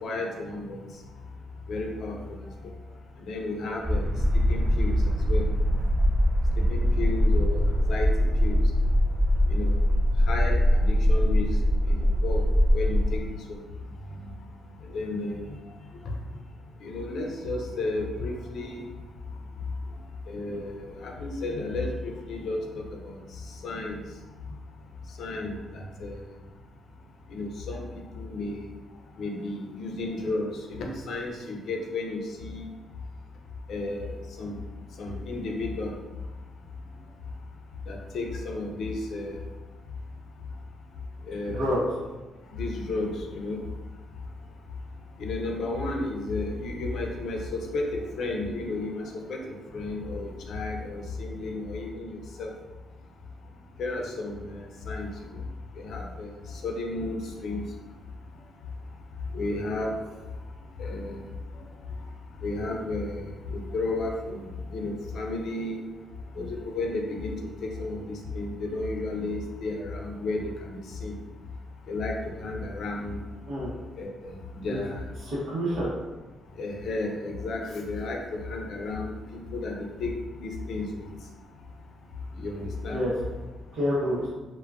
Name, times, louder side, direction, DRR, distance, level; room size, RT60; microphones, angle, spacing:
voice 1, 0.0-0.8 1.7-2.2 3.2-4.0 4.3-4.9 5.3-5.4 6.6-7.6 7.9-8.1 8.4-8.6 9.5-9.7 10.3-11.5 11.9-12.0 12.2-12.4 12.7-13.6 14.9-15.5 16.8-18.8 20.3-23.1 23.6-24.0 25.2-25.5 26.0-26.2 27.3-27.8 28.2-28.6 29.2-30.4 30.7-32.6 33.7-34.1 34.4-34.5 35.0-35.9 37.9-39.4 41.3-41.7 42.6-43.6 45.2-49.0 49.3-49.4 49.7-52.1 52.4-52.5 53.8-54.6 54.9-55.1 55.8-56.3 56.6-57.6 59.3-60.0 60.8-61.2 62.4-63.3 63.5-64.4 64.7-65.8 66.4-67.3 67.8-68.0 68.3-71.1 71.9-72.2 72.4-73.2 74.0-74.3 74.6-75.0 76.6-79.1 79.5-80.1 80.4-80.9 82.4-83.0, left 2 dB, 65° left, 1 dB, 0.5 m, -32 dB
sound 1, 3.8-13.2, equal, 15° right, 0.4 m, -22 dB
voice 2, 41.5-41.8 73.5-73.7 74.6-74.8 75.2-75.9 82.8-83.1 83.7-84.2, equal, 75° right, -8 dB, 0.8 m, -28 dB
2.2 x 2.1 x 3.4 m, 1.2 s
cardioid pair, 90°, 0 cm